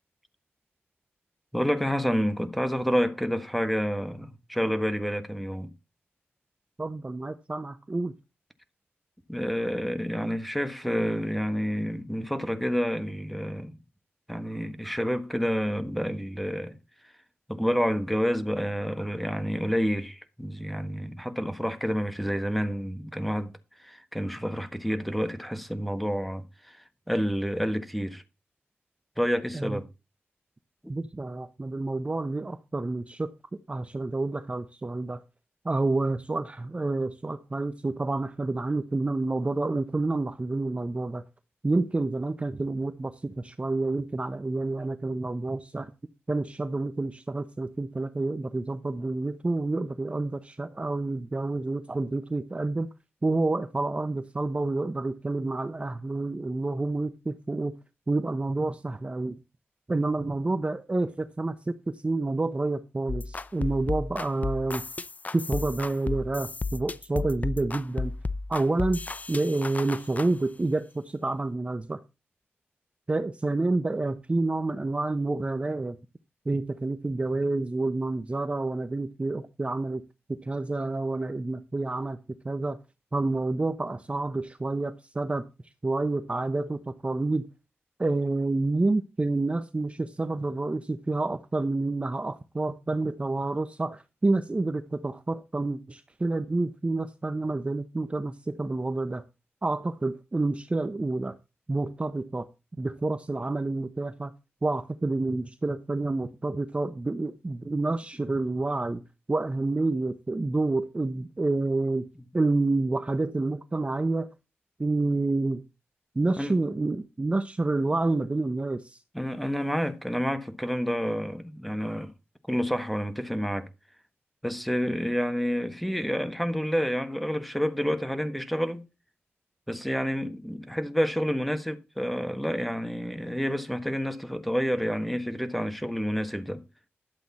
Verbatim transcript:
بقول لك يا حسن، كنت عايز اخد رايك كده في حاجه شاغله بالي بقالها كام يوم. اتفضل معاك سامعك قول. آه، يعني شايف، آه، يعني من فتره كده ال- يعني الشباب كده بقى ال- اقباله على الجواز بقى يعني قليل. يعني حتى الافراح كده ما بقتش زي زمان. كان واحد كان بيشوف افراح كتير، دلوقتي تحس الموضوع قل قل كتير. رايك ايه آه، السبب؟ بص يا احمد، الموضوع ليه اكتر من شق عشان اجاوب لك على السؤال ده. هو سؤال آه، سؤال كويس، وطبعا احنا بنعاني كلنا من الموضوع ده وكلنا ملاحظين الموضوع ده. يمكن زمان كانت الامور بسيطه شويه، يمكن على ايامي انا كان الموضوع سهل. كان الشاب ممكن يشتغل سنتين ثلاثه يقدر يظبط دنيته ويقدر يأجر شقه ويتجوز ويدخل بيته ويتقدم وهو واقف على ارض صلبه، ويقدر يتكلم مع الاهل ويقول لهم ويتفقوا ويبقى الموضوع سهل قوي. انما الموضوع ده اخر خمس ست سنين الموضوع اتغير خالص. الموضوع بقى فيه صعوبه بالغه، صعوبه جديده جدا. اولا ل- لصعوبه ايجاد فرصه عمل مناسبه. ث- ثانيا بقى في نوع من انواع المغالاه في تكاليف الجواز والمنظره، وانا بنتي اختي عملت في كذا وانا ابن اخويا عمل في كذا. فالموضوع بقى صعب شويه بسبب شويه عادات وتقاليد. آه، يمكن الناس مش السبب الرئيسي فيها أكتر من إنها أفكار تم توارثها. في ناس قدرت تتخطى المشكلة دي وفي ناس تانية ما زالت متمسكة بالوضع ده. أعتقد المشكلة الأولى مرتبطة بفرص العمل المتاحة، وأعتقد إن المشكلة الثانية مرتبطة ب- بنشر الوعي وأهمية دور ال- آه، الوحدات المجتمعية في نشر نشر الوعي ما بين الناس. انا انا معاك انا معاك في الكلام ده. يعني كله صح وانا متفق معاك. بس يعني في الحمد لله، يعني اغلب الشباب دلوقتي حاليا بيشتغلوا. بس يعني حته بقى الشغل المناسب، آه، لا يعني هي بس محتاجه الناس تف- تغير يعني ايه فكرتها عن الشغل المناسب ده.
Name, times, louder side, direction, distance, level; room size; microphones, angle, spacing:
voice 1, 1.5-5.7 9.3-13.8 14.3-16.8 17.5-23.5 23.8-26.8 27.1-28.2 29.2-29.9 116.4-116.6 119.1-122.1 122.5-123.7 124.4-128.8 129.7-136.6, equal, ahead, 1.4 m, -29 dB
voice 2, 6.8-8.1 29.5-29.8 30.9-33.3 33.7-35.2 35.6-41.2 41.6-45.9 46.3-52.9 53.2-57.7 58.1-59.4 59.9-64.8 65.3-68.1 68.5-69.0 69.3-72.0 73.1-76.0 76.5-80.0 80.3-82.2 82.4-82.8 83.1-85.4 85.8-87.5 88.0-99.2 99.6-101.4 101.7-102.5 102.8-104.3 104.6-109.0 109.3-112.1 112.3-114.3 114.8-115.6 116.2-119.0, right 2 dB, 25° right, 0.8 m, -28 dB
sound 1, 63.1-70.3, left 3 dB, 35° left, 0.6 m, -33 dB
12.0 x 7.7 x 4.1 m
cardioid pair, 75°, 5 cm